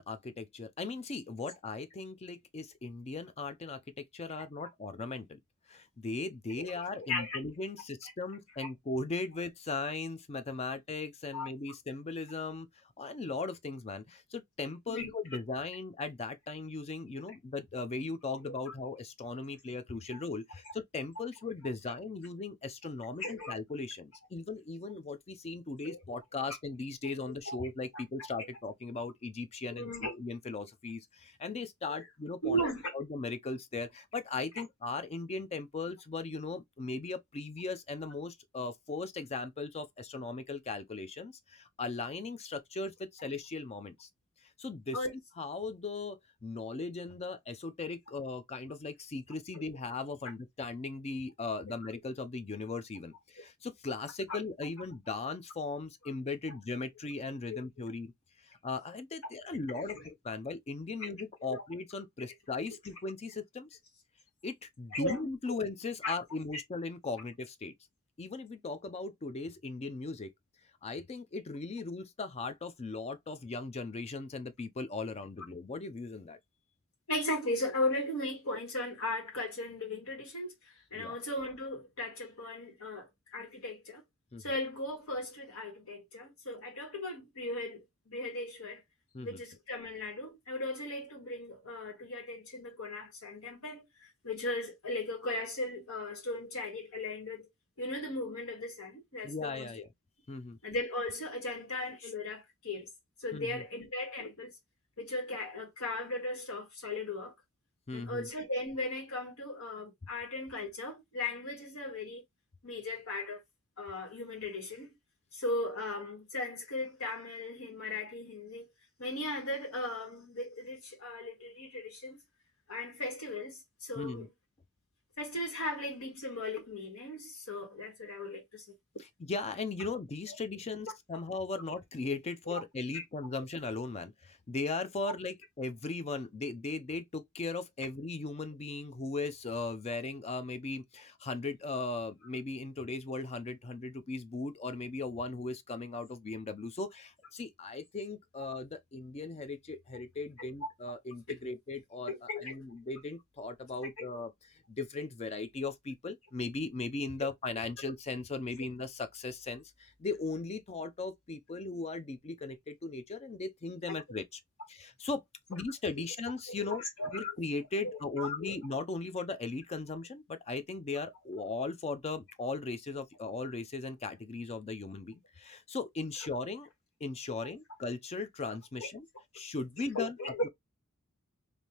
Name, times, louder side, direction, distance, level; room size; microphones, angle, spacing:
voice 1, 0.0-5.4 5.7-12.7 13.0-32.6 32.9-44.1 44.4-45.0 45.4-58.1 58.4-63.8 64.4-67.7 68.2-70.3 70.8-76.4 80.9-81.2 84.3-84.4 89.1-89.4 99.2-99.9 100.3-100.6 103.3-103.6 107.9-108.3 124.0-124.3 129.2-164.4 164.7-165.2 165.5-166.8 167.1-176.7 177.0-179.1 179.3-180.2 180.4-180.5, left 3 dB, 30° left, 0.4 m, -38 dB
voice 2, 6.6-7.4 8.6-8.7 11.3-11.5 14.9-15.1 18.4-18.7 23.2-23.5 25.8-26.0 27.5-27.6 27.9-28.3 29.7-30.1 31.9-32.0 32.4-32.9 34.5-34.6 44.9-45.1 54.3-54.4 57.5-57.6 59.7-60.1 61.0-61.1 61.5-61.6 62.2-62.3 64.9-65.2 65.5-65.6 66.0-66.1 66.5-66.6 77.1-84.0 84.4-88.8 89.2-97.5 97.8-99.7 100.6-102.9 103.2-104.6 105.0-107.3 107.9-112.2 112.6-113.4 113.8-114.9 115.3-118.7 119.0-122.2 122.7-124.3 125.2-128.7 130.3-130.4 132.5-132.6 132.9-133.0 135.0-135.1 150.4-150.7 152.1-152.5 154.0-154.1 166.6-167.2 167.8-168.6 178.8-178.9 179.9-180.4, left 2 dB, 75° left, 1.7 m, -37 dB
3.3 x 2.6 x 2.8 m
head